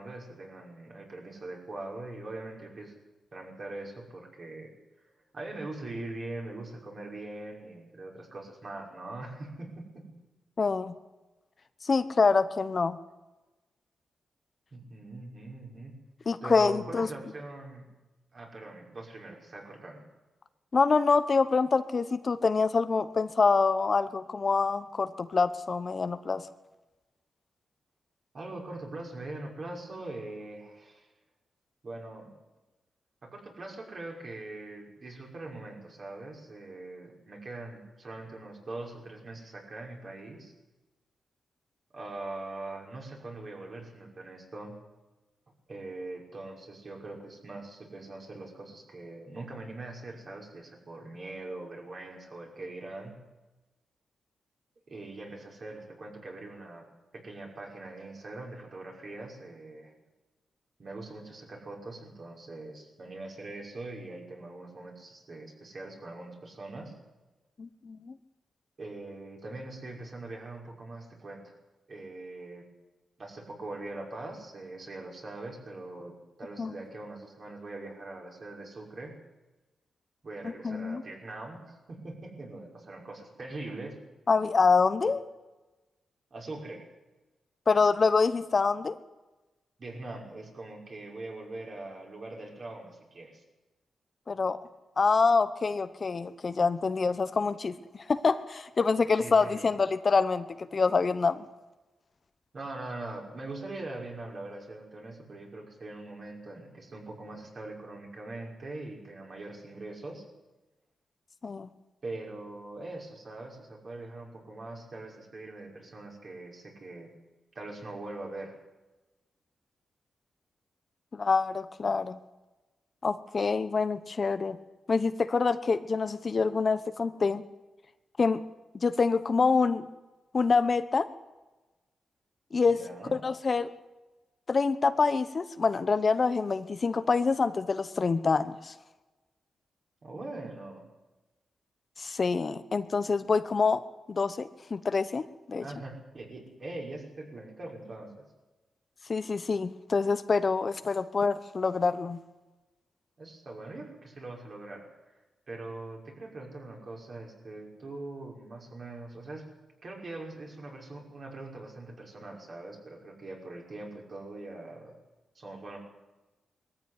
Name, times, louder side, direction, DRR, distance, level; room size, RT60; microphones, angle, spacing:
voice 1, 0.0-2.9 3.3-4.7 5.0-10.1 14.7-15.9 16.4-17.9 18.3-20.0 28.3-31.1 31.8-32.3 33.2-40.5 41.9-44.8 45.7-53.2 54.9-56.9 57.1-59.9 60.8-66.9 68.8-71.5 71.9-72.7 73.2-79.2 80.2-84.0 86.3-86.8 89.8-93.4 99.2-99.6 102.5-110.2 112.0-117.1 117.5-118.6 132.6-133.2 140.0-140.8 145.6-148.3 153.2-154.8 155.5-159.5 159.8-165.0 165.3-165.8, right 2 dB, 45° right, 0 dB, 6.1 m, -42 dB
voice 2, 10.6-10.9 11.8-13.0 16.3-17.1 20.7-26.4 67.6-68.2 76.6-76.7 80.6-81.0 84.3-85.2 87.7-88.9 94.3-94.6 95.0-100.5 100.7-101.4 111.4-111.7 121.1-122.2 123.0-124.6 124.9-127.4 128.2-128.4 128.8-129.8 130.3-131.1 132.5-132.8 133.1-133.7 134.5-138.7 142.0-143.8 144.1-145.6 149.1-152.2, left 4 dB, 40° left, 12 dB, 0.9 m, -26 dB
21.0 x 14.0 x 9.7 m, 1.1 s
cardioid pair, 105°, 0 cm